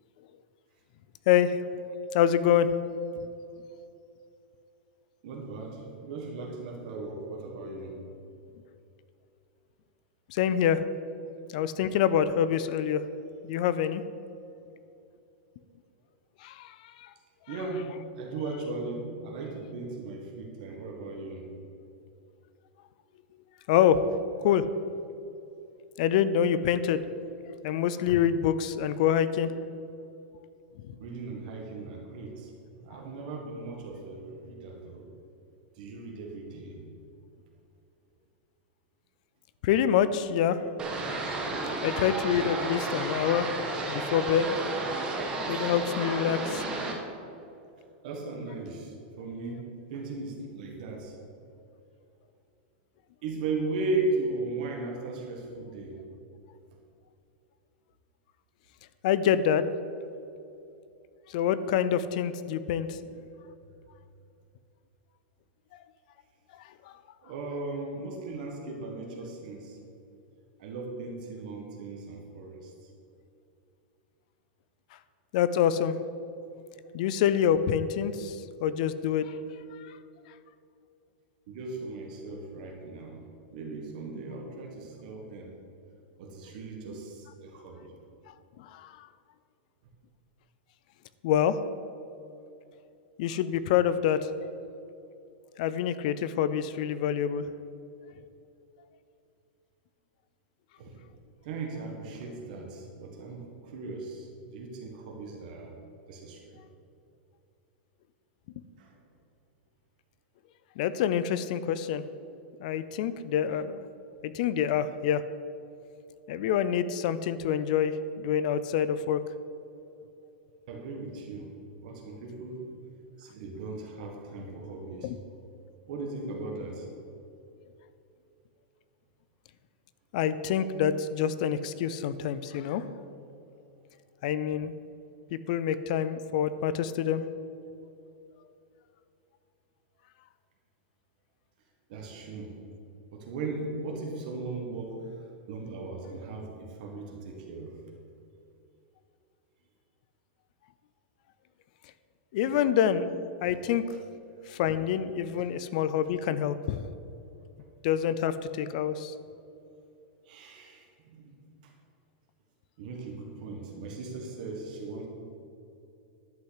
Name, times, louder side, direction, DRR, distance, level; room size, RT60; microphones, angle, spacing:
voice 1, 1.3-2.7 10.3-10.8 11.5-13.0 13.4-14.0 16.4-17.1 23.7-24.0 24.4-24.7 26.0-27.0 27.6-29.5 39.6-40.6 41.8-43.5 43.9-44.6 45.5-46.6 59.0-59.7 61.3-63.0 66.9-67.0 75.3-76.0 76.9-79.4 79.8-79.9 88.6-89.1 91.2-91.6 93.2-94.2 95.6-97.4 110.8-112.0 112.6-113.8 114.2-115.2 116.3-119.2 125.0-125.2 130.1-132.8 134.2-134.7 135.3-137.2 152.3-153.1 153.4-153.8 154.5-156.8 157.8-159.1, left 9 dB, 45° left, 14 dB, 0.5 m, -26 dB
voice 2, 5.2-8.0 17.5-21.5 31.0-32.5 32.8-35.1 35.7-36.8 48.0-51.2 53.2-56.0 67.2-69.8 70.6-72.9 81.5-83.2 83.5-85.6 86.2-87.9 100.8-101.0 101.4-105.8 106.1-106.6 108.8-109.0 120.7-122.7 123.2-125.1 125.9-126.9 141.9-142.6 143.1-147.8 160.2-161.3 161.6-161.7 162.8-165.1, right 3 dB, 50° right, 0 dB, 1.6 m, -37 dB
sound 1, 40.8-46.9, right 2 dB, 15° right, 1.3 m, -32 dB
11.5 x 5.6 x 8.2 m, 2.7 s
supercardioid pair, 170°, 6 cm